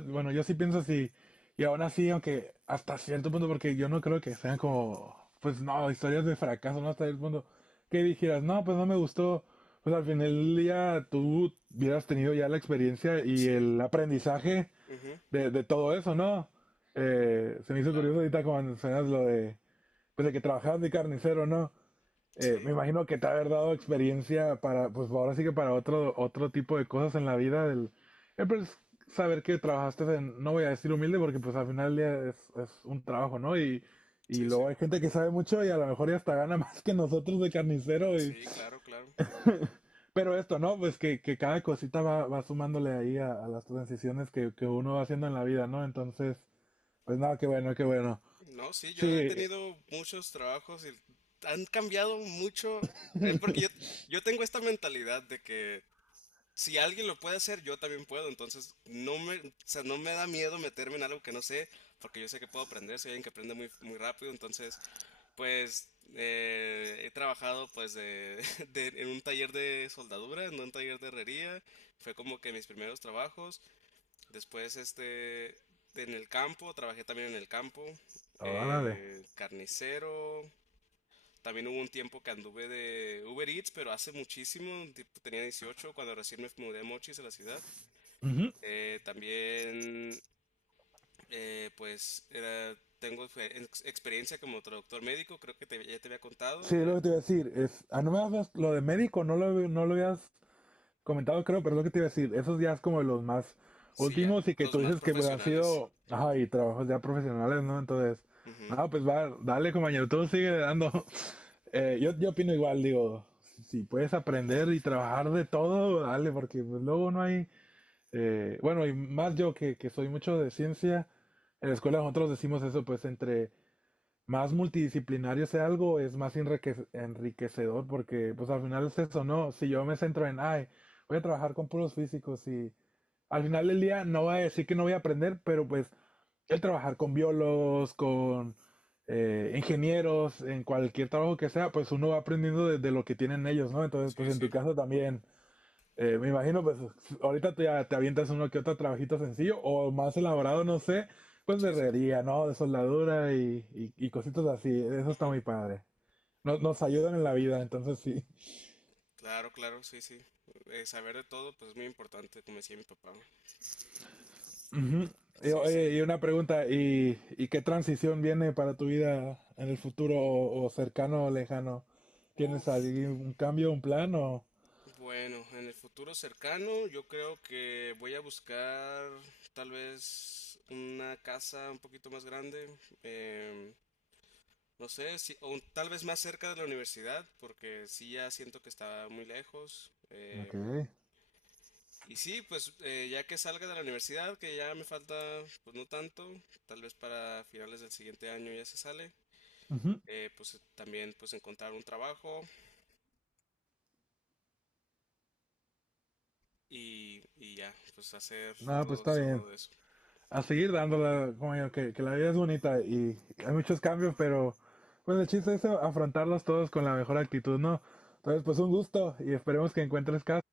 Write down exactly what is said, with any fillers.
Bueno, yo sí pienso así. Y aún así, aunque hasta cierto punto, porque yo no creo que sean como, pues no, historias de fracaso, no hasta el punto que dijeras, no, pues no me gustó. Pues al final del día tú hubieras tenido ya la experiencia y el aprendizaje uh-huh. de, de todo eso, ¿no? Eh, se me hizo curioso ahorita cuando mencionas lo de, pues de que trabajabas de carnicero, ¿no? Eh, sí. Me imagino que te ha haber dado experiencia para, pues ahora sí que para otro otro tipo de cosas en la vida, del, eh, pues saber que trabajaste en, no voy a decir humilde porque pues al final del día es, es un trabajo, ¿no? Y, y sí, luego sí. hay gente que sabe mucho y a lo mejor ya hasta gana más que nosotros de carnicero. Y... Sí, claro, claro. Pero esto, ¿no? Pues que, que cada cosita va, va sumándole ahí a, a las transiciones que, que uno va haciendo en la vida, ¿no? Entonces, pues nada, qué bueno, qué bueno. No, sí, yo sí. he tenido muchos trabajos y han cambiado mucho, porque yo, yo tengo esta mentalidad de que si alguien lo puede hacer, yo también puedo, entonces no me, o sea, no me da miedo meterme en algo que no sé, porque yo sé que puedo aprender, soy alguien que aprende muy, muy rápido, entonces, pues, eh, he trabajado, pues, de, de, en un taller de soldadura, en un taller de herrería, fue como que mis primeros trabajos, después, este, en el campo, trabajé también en el campo, oh, eh, carnicero. También hubo un tiempo que anduve de Uber Eats, pero hace muchísimo, tipo, tenía dieciocho cuando recién me mudé a Mochis, a la ciudad. Uh-huh. Eh, también, eh, pues, era, tengo ex- experiencia como traductor médico, creo que te, ya te había contado. Sí, lo que te iba a decir, es, ah, no me hagas lo de médico, no lo, no lo habías comentado, creo, pero es lo que te iba a decir, esos ya es como los más últimos sí, y que tú dices que pues, han sido, ajá, y trabajos ya profesionales, ¿no? Entonces... Uh-huh. Ah, pues va, dale compañero, tú sigue dando. Eh, yo, yo opino igual, digo, si puedes aprender y trabajar de todo, dale, porque pues, luego no hay, eh, bueno, y más yo que, que soy mucho de ciencia, en la escuela nosotros decimos eso, pues entre más multidisciplinario sea algo, es más enrique- enriquecedor, porque pues al final es eso, ¿no? Si yo me centro en, ay, voy a trabajar con puros físicos y al final del día no voy a decir que no voy a aprender, pero pues el trabajar con biólogos, con eh, ingenieros, en cualquier trabajo que sea, pues uno va aprendiendo de, de lo que tienen ellos, ¿no? Entonces, pues sí, en sí. tu caso también, eh, me imagino, pues ahorita te, te avientas uno que otro trabajito sencillo o más elaborado, no sé, pues de herrería, ¿no? De soldadura y, y, y cositas así, eso está muy padre. Nos, nos ayudan en la vida, entonces sí. Claro, claro, sí, sí. Eh, saber de todo, pues es muy importante, como decía mi papá. Uh-huh. Sí, y, oye, sí. y una pregunta, ¿y, ¿y qué transición viene para tu vida en el futuro o, o cercano o lejano? ¿Tienes ahí un cambio, un plan o...? Bueno, en el futuro cercano yo creo que voy a buscar tal vez una casa un poquito más grande, eh, no sé, si, o tal vez más cerca de la universidad, porque sí ya siento que está muy lejos. Eh, okay. Y sí, pues eh, ya que salga de la universidad, que ya me falta, pues no tanto, tal vez para finales del siguiente año ya se sale, uh-huh. eh, pues también pues encontrar un trabajo y, y ya, pues hacer no, todo, pues está todo bien. Eso. A seguir dándola, como yo, que, que la vida es bonita y hay muchos cambios, pero pues el chiste es afrontarlos todos con la mejor actitud, ¿no? Entonces, pues un gusto y esperemos que encuentres casa.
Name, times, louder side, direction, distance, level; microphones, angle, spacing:
voice 1, 0.0-1.3 1.6-7.4 7.9-9.4 9.9-14.9 15.3-16.5 17.0-19.5 20.2-21.7 22.4-28.8 29.1-34.0 34.3-38.7 39.2-39.8 40.2-46.4 47.1-48.2 49.0-49.4 53.0-53.6 53.8-54.0 78.4-79.0 87.6-87.8 88.2-88.5 96.6-100.3 101.1-117.5 118.1-121.0 121.6-123.5 124.3-132.7 133.3-135.9 136.5-138.5 139.1-145.2 146.0-155.8 156.4-158.7 163.6-165.1 165.4-171.8 172.4-174.4 190.3-190.9 191.9-192.0 199.7-200.0 208.6-209.4 210.3-214.8 215.1-220.4, right 1 dB, 5° right, 0.5 m, -31 dB
voice 2, 13.4-13.7 14.9-15.2 17.9-18.1 22.4-22.7 34.3-34.7 38.2-39.2 48.4-51.0 51.4-52.9 53.2-55.8 56.6-73.8 74.3-75.6 75.9-78.1 78.4-80.5 81.1-87.6 88.0-88.2 88.6-90.2 91.3-96.9 103.9-105.8 108.5-108.8 144.2-144.5 151.7-151.9 155.1-155.4 159.2-160.3 160.7-163.6 165.4-165.9 172.4-173.1 174.9-183.8 184.2-184.4 184.8-190.8 192.0-199.8 200.1-202.8 206.7-209.7, left 4 dB, 35° left, 2.0 m, -40 dB
head